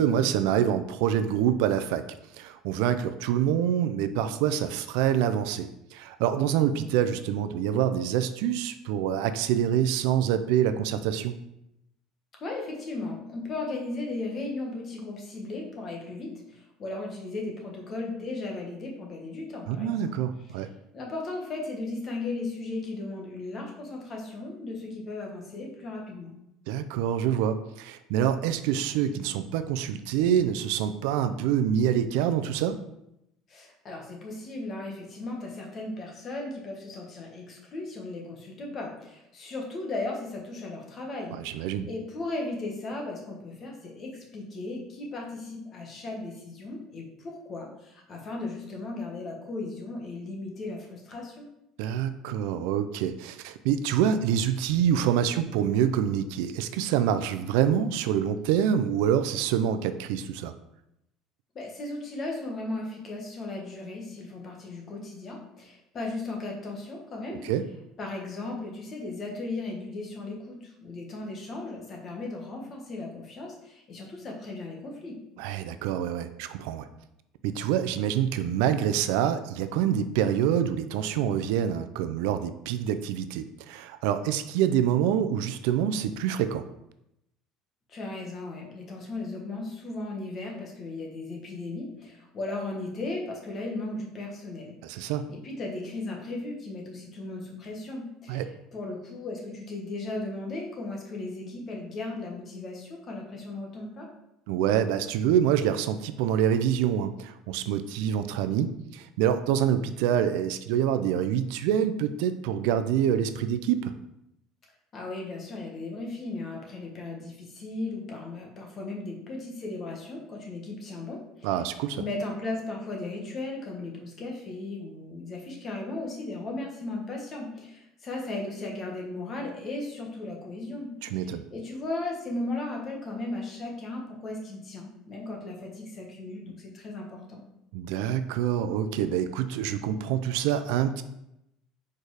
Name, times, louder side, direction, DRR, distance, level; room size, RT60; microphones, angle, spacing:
voice 1, 0.0-2.0 2.3-11.4 19.7-20.7 26.7-32.8 41.3-41.9 51.8-60.5 67.3-67.6 75.4-76.9 77.4-86.7 94.8-95.2 98.3-98.5 104.5-113.9 121.4-122.0 131.0-131.4 137.7-141.0, right 9 dB, 80° right, 10 dB, 0.4 m, -26 dB
voice 2, 12.4-20.1 20.6-20.7 20.9-26.3 33.5-51.5 61.5-67.5 68.0-75.2 87.9-104.1 114.9-121.5 122.0-137.4, left 2 dB, 30° left, 0 dB, 1.4 m, -36 dB
4.8 x 4.5 x 4.8 m, 0.83 s
cardioid pair, 160°, 0 cm